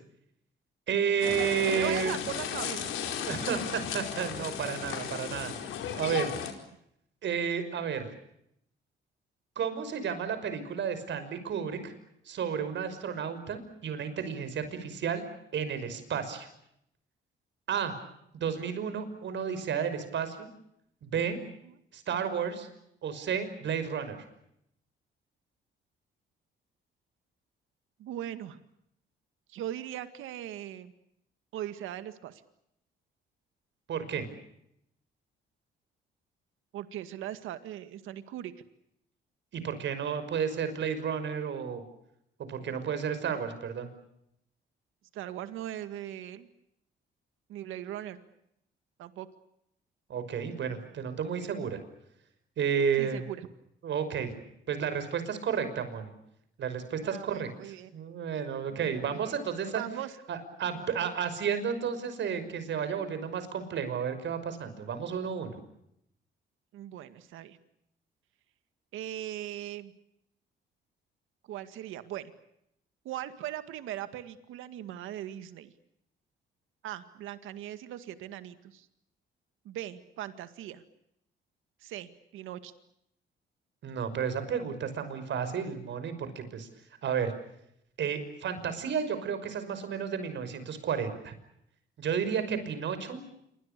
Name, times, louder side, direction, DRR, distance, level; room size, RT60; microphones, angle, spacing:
voice 1, 0.9-2.1 3.3-5.5 6.0-6.3 7.2-8.1 9.6-11.9 12.3-15.2 15.5-16.5 17.7-17.9 18.3-20.5 21.0-21.4 21.9-22.7 23.0-24.2 33.9-34.3 39.5-41.8 42.4-43.9 50.1-51.8 52.6-53.2 53.8-54.3 54.7-56.1 56.6-59.8 60.3-65.6 83.8-86.7 87.0-87.3 88.0-91.3 92.0-93.2, right 7 dB, 65° right, 11 dB, 5.8 m, -32 dB
sound 1, 1.2-6.5, left 8 dB, 85° left, 4.7 m, -35 dB
voice 2, 1.6-2.9 21.6-21.7 28.0-28.6 29.5-30.9 31.5-32.4 36.7-38.5 45.1-46.5 47.5-48.2 49.0-49.3 53.0-53.4 57.0-57.9 58.7-59.3 59.7-60.2 60.7-60.9 66.7-67.6 68.9-69.9 71.5-72.3 73.0-75.7 76.8-78.9 79.6-80.8 81.8-82.7, right 12 dB, 90° right, 11 dB, 2.0 m, -39 dB
28.5 x 24.5 x 6.8 m, 0.78 s
cardioid pair, 90°, 20 cm